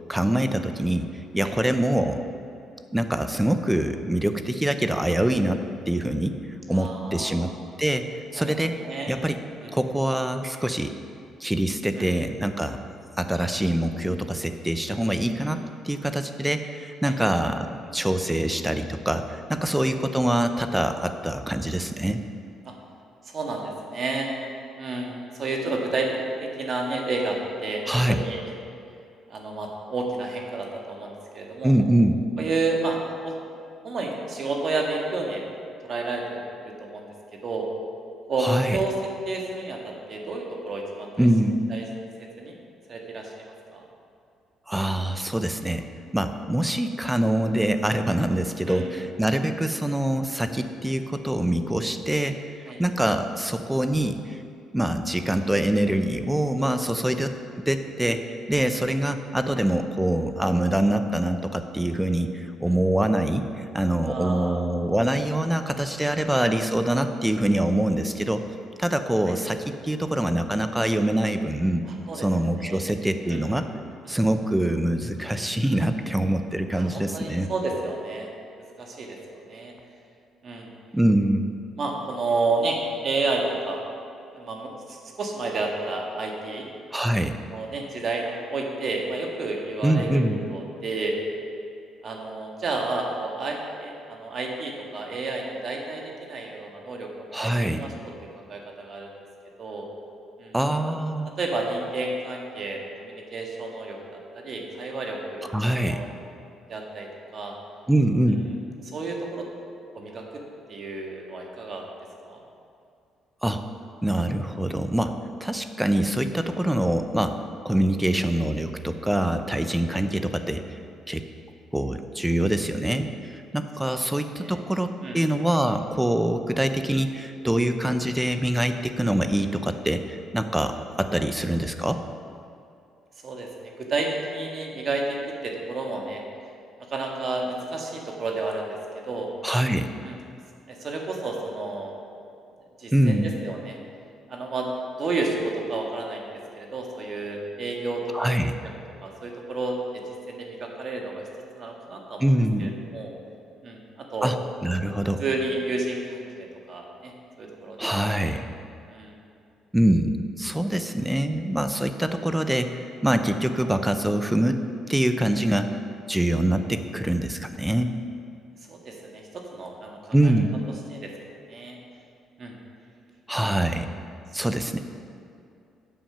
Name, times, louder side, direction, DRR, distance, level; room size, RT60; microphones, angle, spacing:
voice 1, 0.1-2.2 2.9-6.4 6.7-7.5 7.8-8.8 9.1-9.4 9.7-10.9 11.4-12.8 13.2-15.6 15.8-17.7 17.9-22.2 27.9-28.2 31.6-32.2 38.4-38.8 41.2-41.7 44.7-45.8 46.1-52.4 52.8-54.4 54.7-57.3 57.7-68.4 68.8-71.8 72.1-73.7 74.1-77.5 80.9-81.5 86.9-87.4 89.8-90.4 97.3-97.8 100.5-101.3 105.5-106.0 107.9-108.5 113.4-113.6 114.0-115.2 115.4-117.4 117.6-120.6 121.1-121.2 121.7-132.0 139.4-139.9 142.9-143.3 148.1-148.6 152.2-152.7 154.2-154.4 154.6-155.2 157.8-158.5 159.7-164.6 164.9-165.8 166.1-168.0 170.1-170.6 173.3-173.9 174.3-174.8, right 1 dB, 10° right, 8 dB, 0.6 m, -24 dB
voice 2, 6.7-7.5 8.4-9.1 9.6-9.7 12.0-12.1 17.0-17.2 19.5-19.6 22.6-22.7 23.3-24.3 24.8-28.4 29.3-31.7 32.4-33.3 33.8-35.4 35.8-37.1 37.4-37.7 38.3-38.9 39.3-41.3 41.7-41.8 42.2-42.5 42.9-43.8 48.7-48.9 52.7-52.8 62.7-62.8 64.0-64.6 66.1-66.2 69.3-69.4 72.1-72.3 72.6-72.8 73.3-73.4 74.1-74.2 76.7-78.3 78.6-79.7 80.4-80.7 81.8-83.8 84.3-86.7 87.5-90.2 90.5-91.2 92.0-99.1 99.6-99.9 100.4-100.6 101.4-106.1 106.7-107.5 108.9-109.5 109.9-110.2 110.7-111.9 112.2-112.4 119.6-119.7 123.8-124.0 124.4-124.6 125.0-125.2 133.2-136.2 136.9-138.8 139.0-139.3 140.0-140.2 140.7-141.9 142.8-143.8 144.3-144.7 145.0-146.2 146.5-148.3 149.0-149.8 150.3-151.3 151.5-152.3 152.6-153.1 153.6-154.4 155.2-157.1 157.4-157.9 158.2-158.3 158.9-159.1 168.7-170.3 170.9-171.1 171.5-171.8 172.4-172.5, right 3 dB, 50° right, 1 dB, 1.7 m, -31 dB
8.9 x 7.0 x 5.7 m, 2.5 s
cardioid pair, 80°, 0 cm